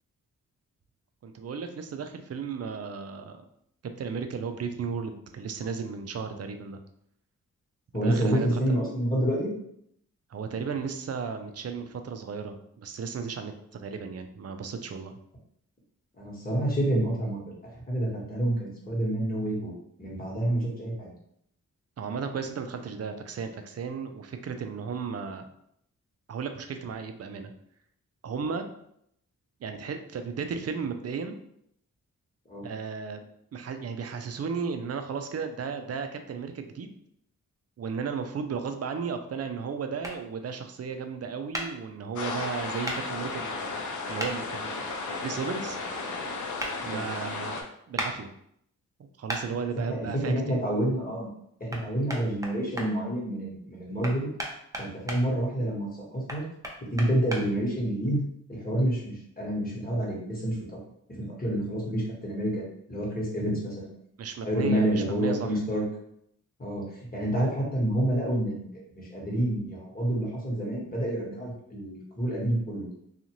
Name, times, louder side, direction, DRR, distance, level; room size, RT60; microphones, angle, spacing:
voice 1, 1.2-3.4 3.8-6.8 7.9-8.8 10.3-15.1 22.0-25.5 26.3-27.5 28.2-28.7 29.6-31.4 32.6-33.2 33.5-36.9 37.8-44.9 45.2-45.8 46.9-47.6 47.9-48.3 49.2-50.6 64.2-65.5, right 5 dB, 45° right, 7 dB, 0.5 m, -34 dB
voice 2, 7.9-9.5 16.2-17.5 17.9-19.7 20.0-21.1 32.5-32.6 46.8-47.0 49.9-51.3 51.6-54.3 54.8-55.9 56.1-56.4 56.9-58.2 58.5-60.6 61.2-63.9 64.4-65.8 66.6-66.8 67.1-72.9, right 1 dB, 25° left, -3 dB, 1.3 m, -28 dB
sound 1, 40.0-40.2 41.5-41.7 42.8-43.0 44.2-44.3 46.6-46.7 48.0-48.1 49.3-49.4 51.7-51.8 52.1-52.9 54.0-55.2 56.3-57.4, right 1 dB, 10° right, 0.7 m, -33 dB
sound 2, 42.2-47.6, left 3 dB, 60° left, 0.6 m, -34 dB
2.5 x 2.4 x 2.9 m, 0.72 s
cardioid pair, 45°, 34 cm